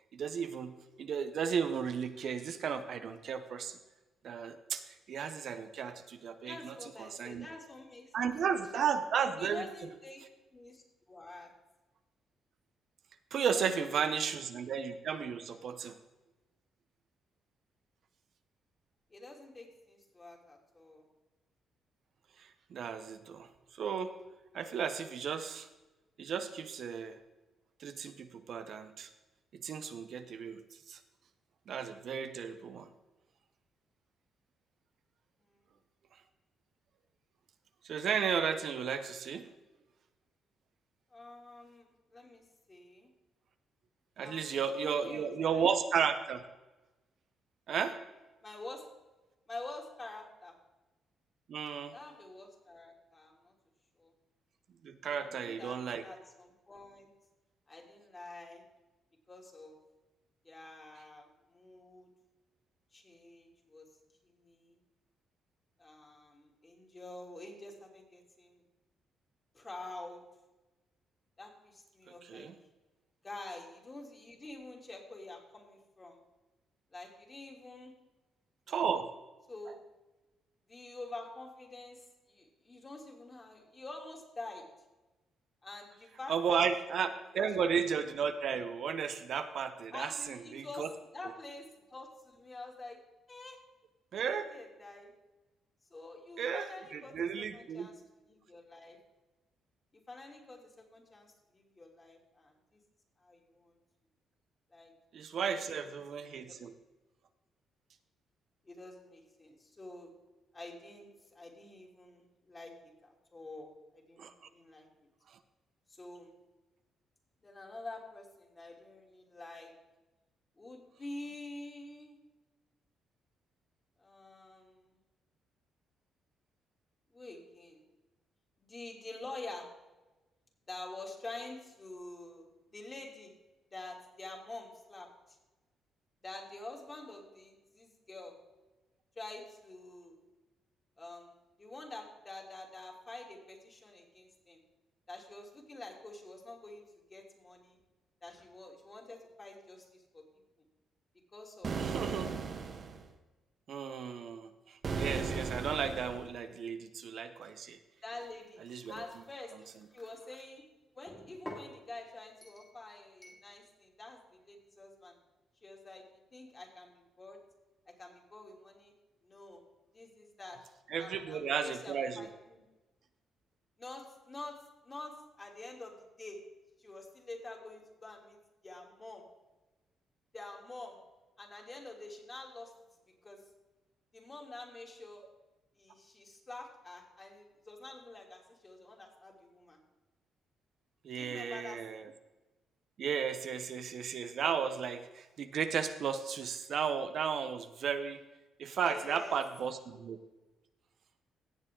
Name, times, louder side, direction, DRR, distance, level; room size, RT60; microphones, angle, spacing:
voice 1, 0.1-3.8 4.2-7.5 8.1-9.6 13.3-15.9 22.4-23.5 23.8-24.1 24.5-25.7 26.2-27.2 27.8-29.1 29.6-30.6 30.9-31.0 31.7-32.9 37.8-39.5 44.2-46.4 47.7-48.0 51.5-51.9 54.8-56.0 72.3-72.5 78.7-79.1 86.3-90.9 94.1-94.5 96.4-97.9 105.1-106.7 114.2-114.3 151.8-152.4 153.7-157.8 158.6-159.0 170.9-172.3 191.0-192.1 193.0-198.2 198.6-200.2, right 7 dB, 65° right, 9 dB, 0.8 m, -34 dB
voice 2, 6.4-8.9 9.4-10.2 10.5-10.8 11.1-11.5 13.5-14.1 19.1-21.0 35.4-35.7 41.1-43.1 44.2-45.8 48.4-48.9 49.5-50.5 51.9-53.5 54.0-54.1 55.1-57.1 57.7-58.6 59.3-59.8 60.4-62.1 62.9-63.9 64.2-64.8 65.8-68.6 69.5-70.2 71.4-72.5 73.2-76.2 76.9-77.9 78.7-79.0 79.5-79.8 80.7-84.7 85.6-86.7 87.4-87.5 89.9-93.0 93.3-93.6 94.2-95.1 95.9-99.0 99.9-102.5 103.2-103.7 104.7-104.9 105.5-106.1 106.3-106.6 108.6-110.1 110.5-114.9 115.9-116.3 117.4-119.7 120.6-122.2 124.0-125.0 127.1-127.8 128.6-129.7 130.6-133.3 133.7-135.4 136.2-138.4 139.2-140.2 141.0-141.3 141.6-144.6 145.1-146.8 147.1-147.8 148.2-150.2 151.3-152.2 158.0-159.6 159.9-160.6 160.9-165.2 165.6-167.4 167.9-168.9 169.2-169.6 169.9-170.6 171.0-172.6 173.8-176.4 176.8-178.4 178.6-179.2 180.3-181.0 181.4-182.7 183.2-183.4 184.1-185.3 185.8-189.8 191.1-192.1 198.8-199.4, left 2 dB, 25° left, 0 dB, 2.9 m, -48 dB
Camera Glitch, 151.6-153.1 154.8-156.3, right 5 dB, 45° right, 1.2 m, -36 dB
sound 1, 158.2-160.5 161.1-161.7 162.4-162.8 163.2-163.5, left 1 dB, 10° left, 2.3 m, -51 dB
16.5 x 7.4 x 3.8 m, 1.1 s
cardioid pair, 90°, 0 cm